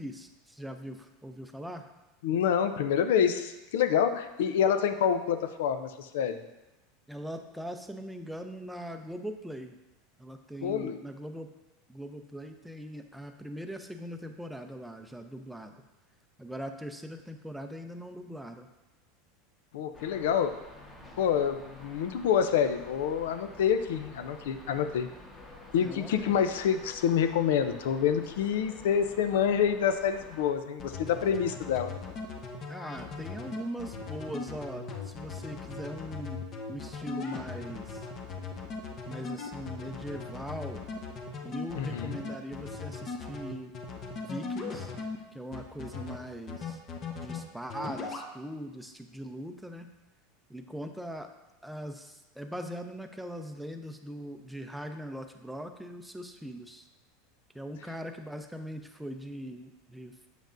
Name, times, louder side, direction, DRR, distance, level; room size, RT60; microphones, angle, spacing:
voice 1, 0.0-1.9 7.1-9.8 10.2-11.5 11.9-15.7 16.4-18.7 25.8-26.4 32.7-38.1 39.1-40.8 41.4-43.7 44.2-44.9 45.3-46.8 47.2-49.9 50.5-51.3 51.6-56.9 57.5-60.1, equal, 5° right, 6 dB, 0.5 m, -41 dB
voice 2, 2.2-6.4 10.6-11.0 19.7-20.6 21.2-25.1 25.7-31.9 41.8-42.2, left 8 dB, 80° left, 9 dB, 0.5 m, -27 dB
Binaural ambience outdoor alley patio next to highway, 19.9-30.5, left 1 dB, 20° left, 1.3 m, -49 dB
sound 1, 30.8-45.2 45.5-46.2 46.5-47.4 47.7-48.3, left 4 dB, 40° left, 0.9 m, -38 dB
7.6 x 5.1 x 2.6 m, 1.0 s
supercardioid pair, 110°, 0 cm